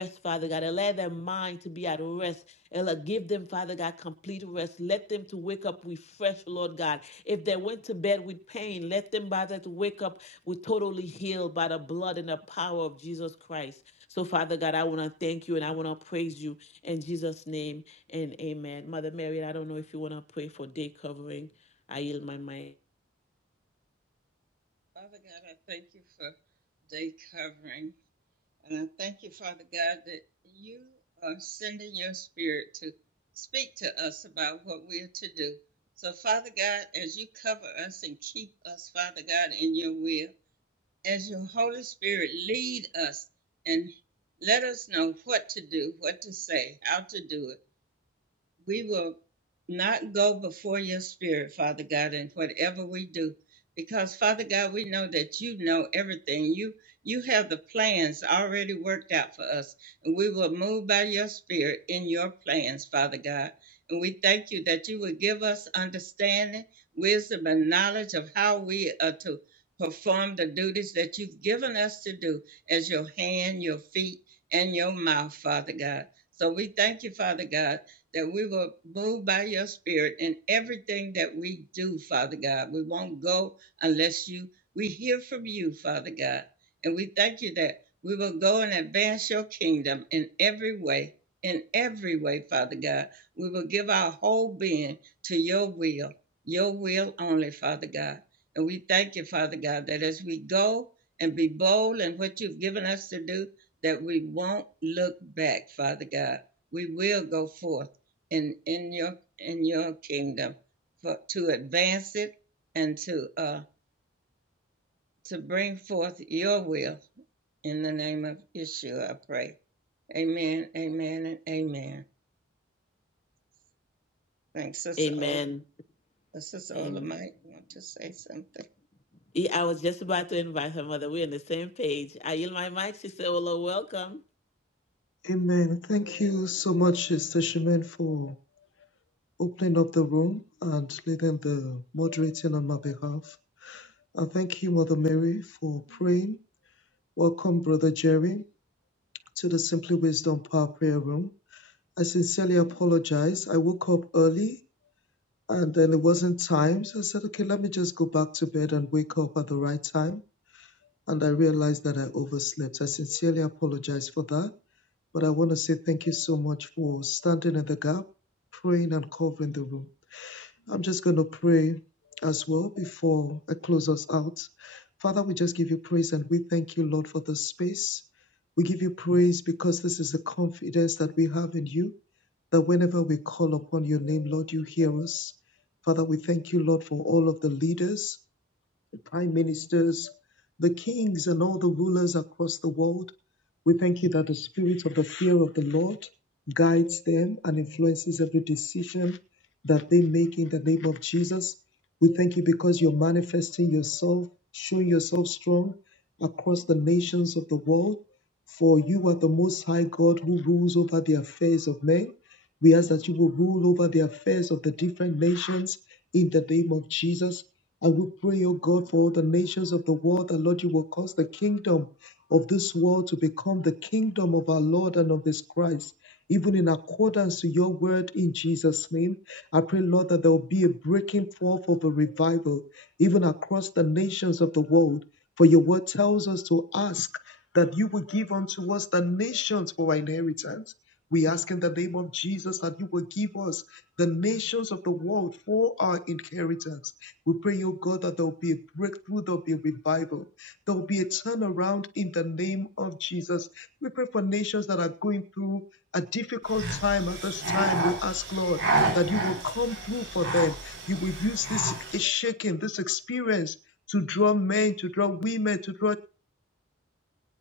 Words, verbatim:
Father God, allow their mind to be at rest. Ella, give them, Father God, complete rest. Let them to wake up refreshed, Lord God. If they went to bed with pain, let them, Father, to wake up with totally healed by the blood and the power of Jesus Christ. So, Father God, I want to thank you and I want to praise you in Jesus' name and amen. Mother Mary, I don't know if you want to pray for day covering. I yield my mind. Father God, I thank you for day covering. And I thank you, Father God, that you are sending your spirit to speak to us about what we are to do. So, Father God, as you cover us and keep us, Father God, in your will, as your Holy Spirit lead us and let us know what to do, what to say, how to do it, we will not go before your spirit, Father God, in whatever we do. Because, Father God, we know that you know everything. You you have the plans already worked out for us. And we will move by your spirit in your plans, Father God. And we thank you that you will give us understanding, wisdom, and knowledge of how we are to perform the duties that you've given us to do as your hand, your feet, and your mouth, Father God. So we thank you, Father God, that we will move by your spirit in everything that we do, Father God. We won't go unless you, we hear from you, Father God. And we thank you that we will go and advance your kingdom in every way, in every way, Father God. We will give our whole being to your will, your will only, Father God. And we thank you, Father God, that as we go and be bold in what you've given us to do, that we won't look back, Father God. We will go forth in in your in your kingdom for to advance it and to uh to bring forth your will. In the name of Yeshua, I pray. Amen, amen, and amen. Thanks, Sister Amen. Ola. Sister Ola might want to say something. Yeah, I was just about to invite her, Mother. We're on the same page. I yield my mic, Sister Ola. Welcome. Amen. Thank you so much, Sister Shemin, for opening up the room and leading the moderating on my behalf. And thank you, Mother Mary, for praying. Welcome, Brother Jerry, to the Simply Wisdom Power Prayer Room. I sincerely apologize. I woke up early and then it wasn't time. So I said, okay, let me just go back to bed and wake up at the right time. And I realized that I overslept. I sincerely apologize for that. But I want to say thank you so much for standing in the gap, praying and covering the room. I'm just going to pray as well before I close us out. Father, we just give you praise and we thank you, Lord, for this space. We give you praise because this is the confidence that we have in you, that whenever we call upon your name, Lord, you hear us. Father, we thank you, Lord, for all of the leaders, the prime ministers, the kings, and all the rulers across the world. We thank you that the spirit of the fear of the Lord guides them and influences every decision that they make in the name of Jesus. We thank you because you're manifesting yourself, showing yourself strong across the nations of the world. For you are the Most High God who rules over the affairs of men. We ask that you will rule over the affairs of the different nations in the name of Jesus. And we pray, O God, for all the nations of the world, that Lord, you will cause the kingdom of this world to become the kingdom of our Lord and of His Christ, even in accordance to your word in Jesus' name. I pray, Lord, that there will be a breaking forth of a revival, even across the nations of the world. For your word tells us to ask that you will give unto us the nations for our inheritance. We ask in the name of Jesus that you will give us the nations of the world for our inheritance. We pray, oh God, that there will be a breakthrough, there will be a revival, there will be a turnaround in the name of Jesus. We pray for nations that are going through a difficult time at this time. We ask, Lord, that you will come through for them. You will use this shaking, this experience to draw men, to draw women, to draw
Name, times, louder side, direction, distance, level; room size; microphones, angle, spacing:
voice 1, 0.0-2.4 2.7-13.7 14.1-16.6 16.8-21.5 21.9-22.7 125.0-125.6 126.7-127.1 129.3-134.2, left 2 dB, 35° left, 0.9 m, -32 dB
voice 2, 25.0-25.8 26.2-26.3 26.9-27.9 28.7-30.2 30.6-30.9 31.2-32.9 33.4-35.6 36.0-40.3 41.0-43.2 43.7-43.9 44.4-47.6 48.7-49.1 49.7-53.3 53.8-56.7 57.0-63.5 63.9-66.6 67.0-69.4 69.8-74.2 74.5-76.1 76.4-77.8 78.1-83.5 83.8-84.5 84.8-86.4 86.8-87.7 88.0-91.1 91.4-93.1 93.4-95.0 95.2-96.1 96.5-98.2 98.6-100.8 101.2-103.5 103.8-106.4 106.7-107.9 108.3-110.5 111.0-112.3 112.7-113.6 115.2-117.0 117.6-119.5 120.1-122.0 124.5-125.4 126.3-128.6, right 4 dB, 45° right, 0.8 m, -29 dB
voice 3, 135.2-138.4 139.4-143.3 143.6-143.9 144.1-146.4 147.2-148.4 149.4-151.3 152.0-154.6 155.5-160.2 161.1-164.5 165.1-168.0 168.6-169.9 170.1-171.8 172.2-178.0 178.6-181.9 182.5-185.3 185.9-188.2 189.1-190.1 190.6-193.1 193.7-196.0 196.5-199.2 199.6-201.5 202.0-204.3 204.5-205.7 206.2-208.0 208.5-212.1 212.6-215.8 216.1-217.4 217.8-225.9 226.3-235.0 235.4-240.6 241.1-255.6 255.9-263.5 263.9-266.0, left 2 dB, 75° left, 1.0 m, -25 dB
sound 1, 256.5-262.0, right 2 dB, 80° right, 6.5 m, -30 dB
22.0 x 9.8 x 2.9 m
head